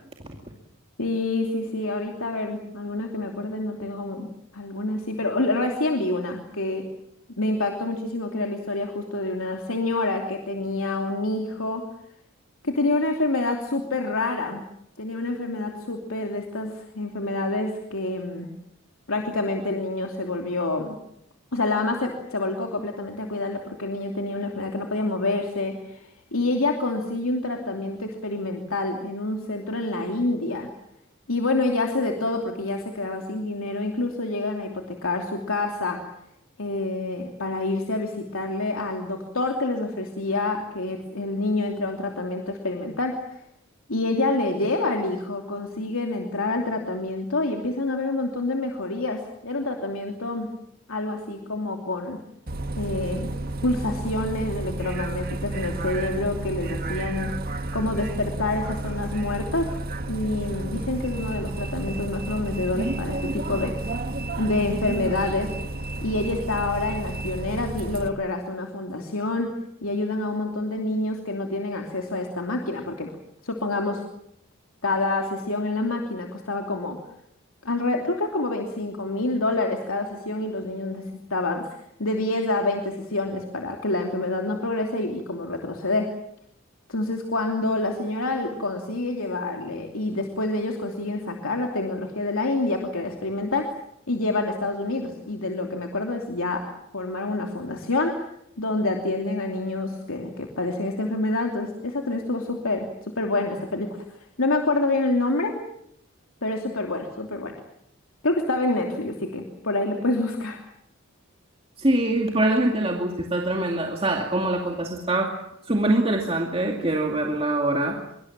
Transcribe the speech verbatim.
Sí, sí, sí, ahorita a ver, alguna que me acuerde, no tengo alguna sí, pero recién vi una que me impactó muchísimo, que era la historia justo de una señora que tenía un hijo que tenía una enfermedad súper rara, tenía una enfermedad súper de estas enfermedades que mm, prácticamente el niño se volvió, o sea, la mamá se, se volcó completamente a cuidarla porque el niño tenía una enfermedad que no podía moverse y ella consigue un tratamiento experimental en un centro en la India. Y bueno, ella hace de todo porque ya se quedaba sin dinero, incluso llegan a hipotecar su casa eh, para irse a visitarle al doctor que les ofrecía que el, el niño entre a un tratamiento experimental. Y ella le lleva al hijo, consiguen entrar al tratamiento y empiezan a ver un montón de mejorías. Era un tratamiento algo así como con eh, pulsaciones electromagnéticas en el cerebro que les hacían como despertar esas zonas muertas. Y dicen que es uno de los tratamientos más prometedores para este tipo de, de enfermedades. Y ella está ahora en las pioneras y logró crear hasta una fundación y ayudan a un montón de niños que no tienen acceso a esta máquina, porque supongamos cada sesión en la máquina costaba como, creo que como veinticinco mil dólares cada sesión y los niños necesitaban de diez a veinte sesiones para que la enfermedad no progrese y, y como retroceder. Entonces cuando la señora consigue llevarle y después de ellos consiguen sacar la tecnología de la India porque era experimental y llevan a Estados Unidos y de lo que me acuerdo es ya formaron una fundación donde atienden a niños que, que padecen esta enfermedad. Entonces esa también estuvo súper súper buena esa película, no me acuerdo bien el nombre pero es súper buena, súper buena, creo que estaba en Netflix así que por ahí lo puedes buscar. Sí, probablemente la busque, está tremenda. O sea, como la contaste, está súper interesante. Quiero verla ahora.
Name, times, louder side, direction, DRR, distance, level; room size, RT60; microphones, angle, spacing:
voice 1, 1.0-4.3 4.5-6.8 7.4-11.8 12.6-14.6 15.0-18.5 19.1-20.9 21.5-30.7 31.3-36.0 36.6-43.4 43.9-50.5 50.9-52.2 52.7-53.3 53.6-57.3 57.7-59.7 60.1-63.7 64.4-65.5 66.0-69.5 69.8-73.1 73.4-74.0 74.8-77.0 77.6-81.0 81.3-86.1 86.9-93.7 94.1-96.6 96.9-98.2 98.6-105.6 106.4-107.6 108.2-110.6, left 2 dB, 75° left, 2 dB, 2.9 m, -27 dB
Bus, 52.5-68.1, right 2 dB, 45° right, 1.7 m, -31 dB
voice 2, 111.8-115.4 115.7-118.0, right 1 dB, 25° right, 2 dB, 2.4 m, -24 dB
25.0 x 23.5 x 7.4 m, 0.77 s
head